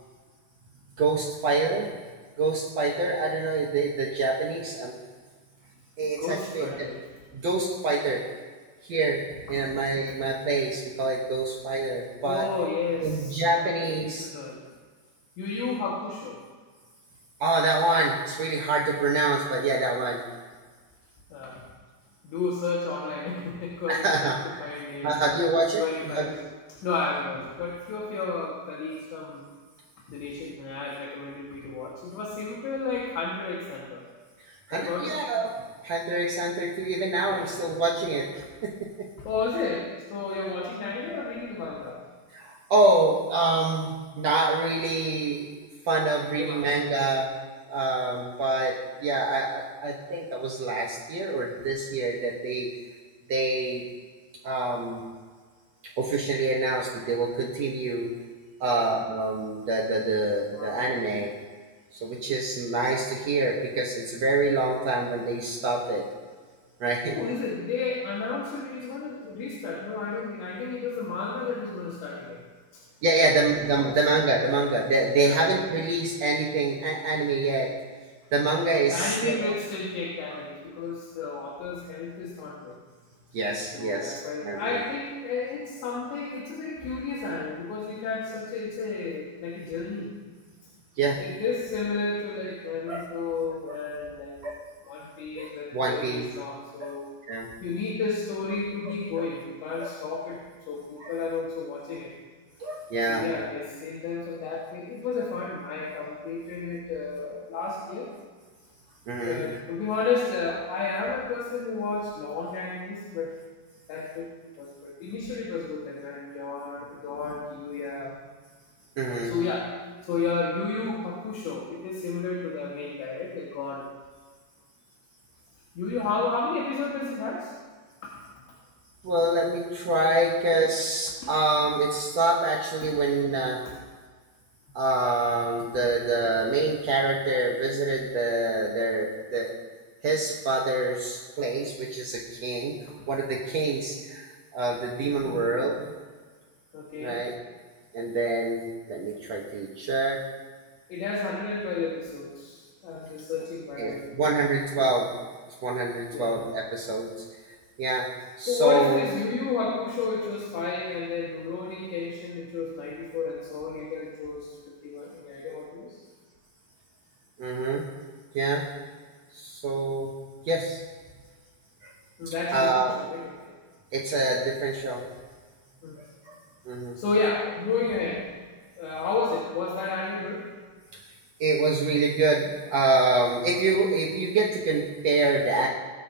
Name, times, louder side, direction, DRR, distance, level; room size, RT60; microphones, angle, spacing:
voice 1, 1.0-1.9 2.4-5.0 6.0-6.9 7.3-8.2 8.9-9.2 9.5-12.5 13.0-14.3 17.4-20.2 23.9-26.3 34.7-35.5 35.8-38.7 39.0-39.1 42.3-45.5 45.9-47.3 47.7-52.7 53.3-53.8 54.4-55.0 56.0-58.1 58.6-61.3 61.9-66.1 66.8-67.2 73.0-77.7 78.3-79.6 83.3-84.8 91.0-91.2 92.9-93.0 93.7-93.8 94.4-94.5 95.3-96.2 96.8-96.9 97.3-97.5 99.2-99.3 99.8-99.9 101.0-101.1 102.6-103.2 109.1-109.4 119.0-119.4 129.0-133.6 134.7-139.5 140.0-142.7 143.1-145.8 147.0-147.3 147.9-150.2 153.8-155.1 155.6-157.1 157.8-158.1 158.4-159.0 167.4-167.9 168.3-168.6 169.3-170.1 170.4-170.8 171.8-171.9 172.5-172.9 173.9-175.0 176.0-176.3 176.6-177.0 181.4-185.7, right 2 dB, 70° right, -2 dB, 1.6 m, -26 dB
voice 2, 6.2-7.0 9.5-9.7 12.2-14.6 15.4-16.4 21.3-21.6 22.2-25.4 25.8-26.3 26.8-29.4 30.1-34.1 34.7-35.1 37.3-37.6 39.2-42.0 46.3-46.8 58.6-59.0 60.5-60.9 67.1-72.4 72.7-72.8 73.2-73.9 75.1-75.5 78.9-82.8 83.7-90.1 91.2-94.4 94.9-97.1 97.6-102.1 103.1-108.1 109.3-113.3 113.9-114.3 114.6-118.2 119.1-119.7 120.0-123.9 125.8-127.5 145.2-145.5 146.7-147.2 150.9-154.6 156.1-156.4 158.5-166.0 172.2-173.5 175.8-176.0 177.0-178.2 178.8-180.4, left 4 dB, 85° left, -4 dB, 4.1 m, -32 dB
20.5 x 12.5 x 2.9 m, 1.5 s
omnidirectional pair, 5.0 m